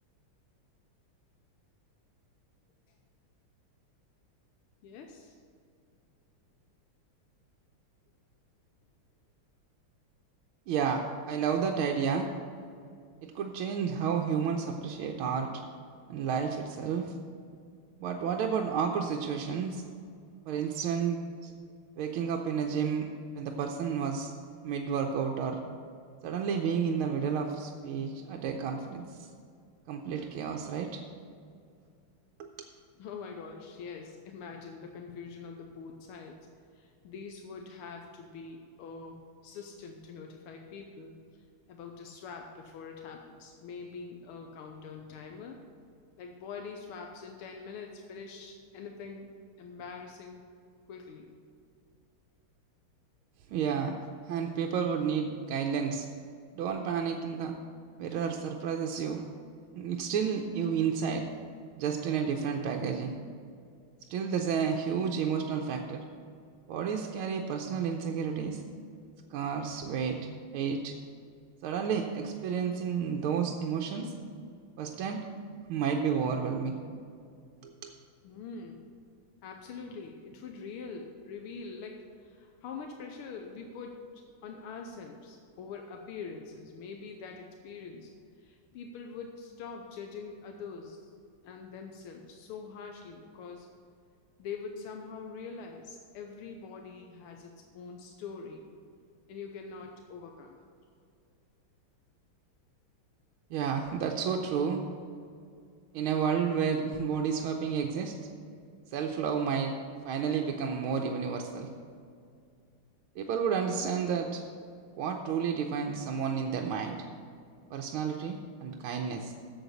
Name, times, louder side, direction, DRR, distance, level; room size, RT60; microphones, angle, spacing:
voice 1, 4.8-5.4 33.0-36.5 36.7-41.1 41.7-45.6 46.2-49.3 49.6-50.4 50.9-51.3 78.2-78.8 79.4-88.1 88.4-91.1 91.4-93.7 94.4-98.7 99.3-100.6, left 5 dB, 90° left, 3 dB, 1.7 m, -44 dB
voice 2, 10.7-12.3 13.2-15.5 16.1-17.1 18.0-19.8 20.5-21.2 21.4-21.5 22.0-23.1 23.3-24.3 24.6-25.6 26.2-29.3 29.9-31.0 32.4-32.5 53.5-53.9 54.3-56.1 56.5-57.5 58.0-59.2 59.7-61.3 61.8-63.1 64.0-66.0 66.7-68.6 69.3-70.2 70.5-71.0 71.6-74.1 74.8-75.3 75.7-76.7 77.6-77.9 103.5-104.8 105.9-108.1 108.9-109.7 110.0-111.7 113.2-114.4 115.0-117.0 117.7-119.3, right 6 dB, 80° right, 2 dB, 1.5 m, -31 dB
8.0 x 7.1 x 8.1 m, 2.3 s
omnidirectional pair, 2.4 m